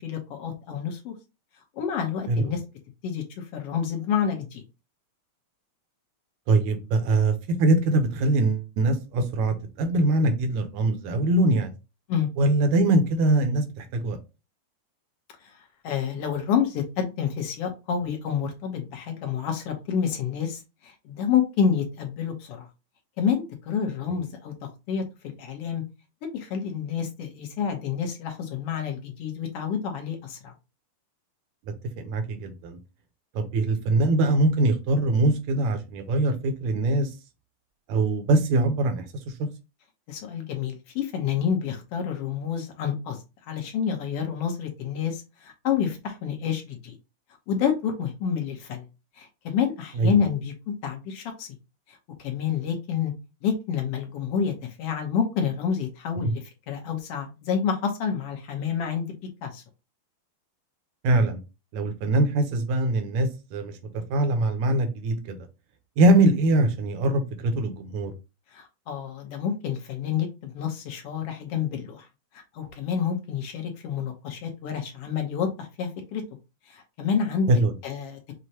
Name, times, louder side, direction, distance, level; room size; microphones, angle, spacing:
voice 1, 0.0-1.1 1.8-2.6 3.0-4.6 12.1-12.3 15.8-22.7 23.2-24.5 24.9-25.8 26.3-30.5 40.1-43.2 43.5-47.0 47.5-48.9 49.2-51.5 51.9-53.1 53.4-59.1 59.4-59.6 68.5-72.1 72.5-76.2 76.7-77.5 77.8-78.4, left 7 dB, 65° left, 1.7 m, -28 dB
voice 2, 6.5-11.7 12.4-14.2 32.0-32.8 33.4-37.1 37.9-39.1 39.4-39.5 50.0-50.1 56.2-56.3 61.0-61.4 61.7-63.8 64.1-65.4 66.0-68.1 77.5-77.7, right 2 dB, 80° right, 2.1 m, -22 dB
6.4 x 2.2 x 2.8 m
omnidirectional pair, 3.3 m